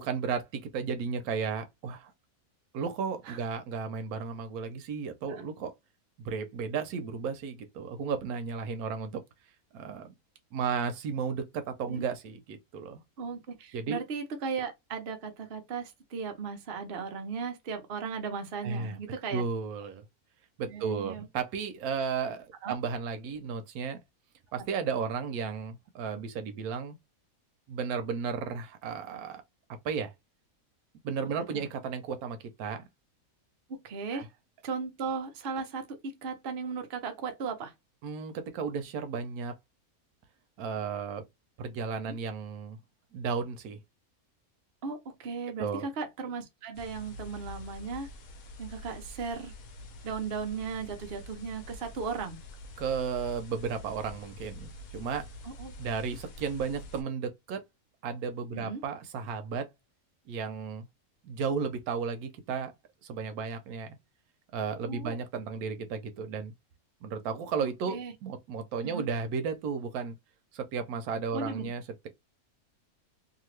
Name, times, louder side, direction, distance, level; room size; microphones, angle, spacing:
voice 1, 0.0-2.1 2.7-5.7 6.2-9.2 9.7-10.1 10.5-13.0 13.7-14.0 18.6-19.0 19.3-20.0 20.6-24.0 24.5-27.0 27.7-29.4 29.8-30.1 31.0-32.9 34.1-34.2 38.0-39.5 40.6-41.2 41.6-42.8 43.1-43.8 45.6-45.8 52.8-55.2 55.8-57.6 58.0-59.7 60.3-60.9 61.2-62.7 63.0-64.0 64.5-66.5 67.0-70.2 70.5-72.1, right 6 dB, 90° right, 1.1 m, -34 dB
voice 2, 13.2-19.4 20.6-21.3 22.0-22.1 22.6-22.8 31.5-31.6 33.7-34.3 34.6-37.7 44.8-48.1 48.6-49.5 50.0-52.4 55.4-55.7 58.5-58.8 64.9-65.2 67.9-68.1 68.8-69.1 71.3-71.7, right 5 dB, 50° right, 0.7 m, -36 dB
sound 1, 46.7-57.0, left 1 dB, 75° left, 1.1 m, -46 dB
2.8 x 2.4 x 3.1 m
omnidirectional pair, 1.5 m